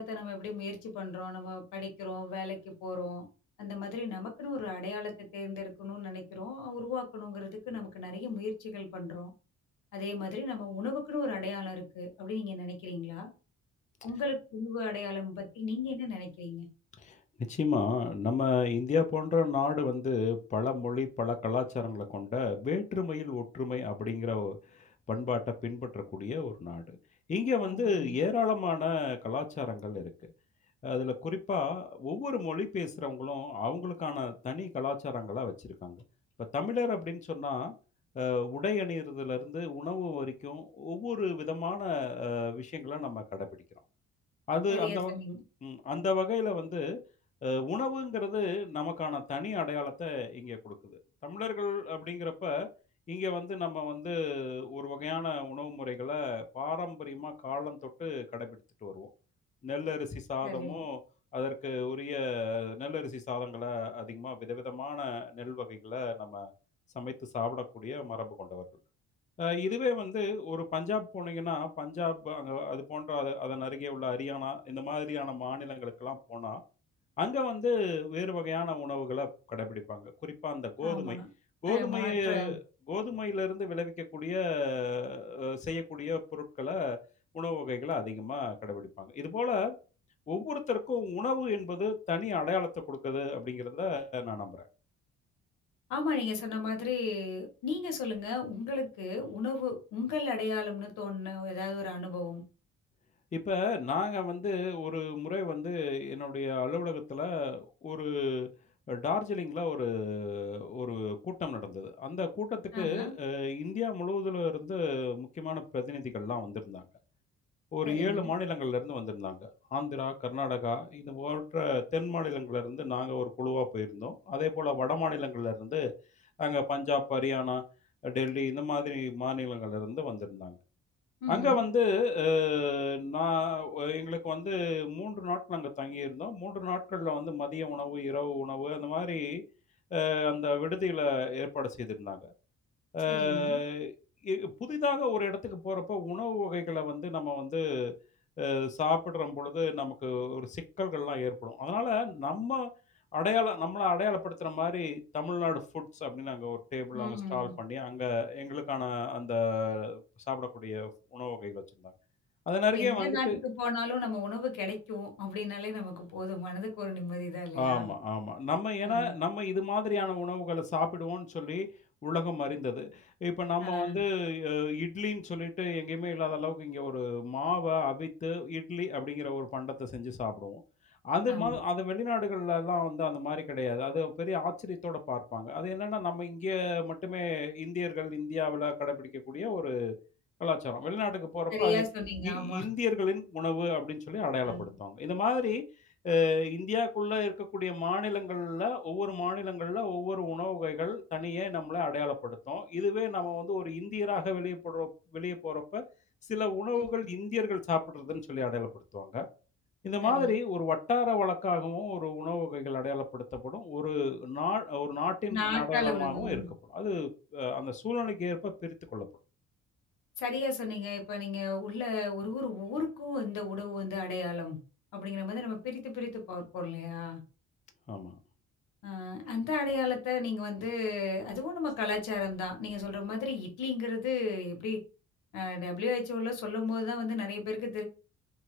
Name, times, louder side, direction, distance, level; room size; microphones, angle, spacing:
voice 1, 0.0-3.2 3.6-9.3 9.9-13.3 14.0-16.7 27.6-28.1 44.7-45.4 60.4-60.8 80.8-81.3 81.7-82.5 95.9-102.4 112.7-113.1 117.8-118.3 131.2-131.6 143.1-143.6 156.9-157.5 162.7-167.9 168.8-169.1 173.6-174.0 181.3-181.6 191.5-192.7 194.4-194.6 206.8-207.1 210.0-210.3 215.3-216.5 220.2-224.6 224.9-227.2 228.8-234.8 235.3-237.8, left 4 dB, 90° left, 0.9 m, -35 dB
voice 2, 17.0-27.0 27.3-30.1 30.8-35.5 35.8-36.0 36.5-37.7 38.2-43.5 44.5-45.2 45.6-47.0 47.4-52.7 53.1-58.6 58.8-59.1 59.6-61.0 61.3-66.5 67.0-68.6 69.4-76.6 77.2-81.2 81.6-82.6 82.9-87.0 87.3-89.7 90.3-94.6 103.3-108.5 108.9-116.8 117.7-125.9 126.4-127.6 128.0-130.6 131.3-139.4 139.9-142.3 142.9-143.9 144.2-147.9 148.4-152.7 153.1-160.0 160.3-161.9 162.5-163.4 167.5-171.7 172.0-180.6 181.0-189.9 190.4-191.8 192.2-195.6 196.0-205.8 206.3-209.3 209.8-216.4 216.7-219.1 227.9-228.1, left 5 dB, 25° left, 0.5 m, -32 dB
2.8 x 2.7 x 3.0 m
cardioid pair, 90°, 30 cm